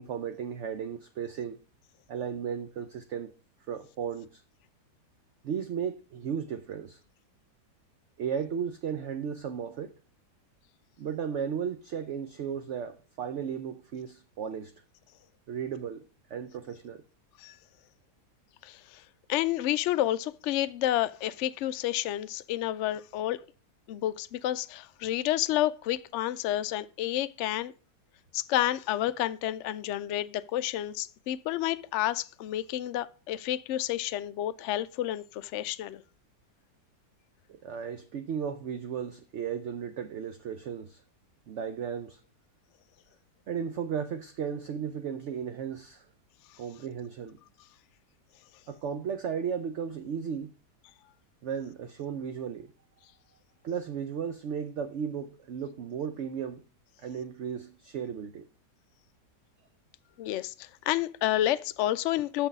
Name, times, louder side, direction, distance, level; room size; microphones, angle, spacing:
voice 1, 0.0-1.6 2.1-3.3 3.7-4.4 5.4-7.0 8.2-9.9 11.0-14.7 15.5-16.0 16.3-17.0 37.5-41.0 41.5-42.2 43.5-46.1 46.6-47.4 48.7-50.5 51.4-52.7 53.6-56.6 57.0-58.5, right 7 dB, 65° right, 0.7 m, -35 dB
voice 2, 18.6-19.0 19.3-23.4 23.9-27.7 28.3-36.0 60.2-62.5, left 13 dB, 85° left, 0.6 m, -30 dB
6.3 x 6.1 x 5.2 m
omnidirectional pair, 1.8 m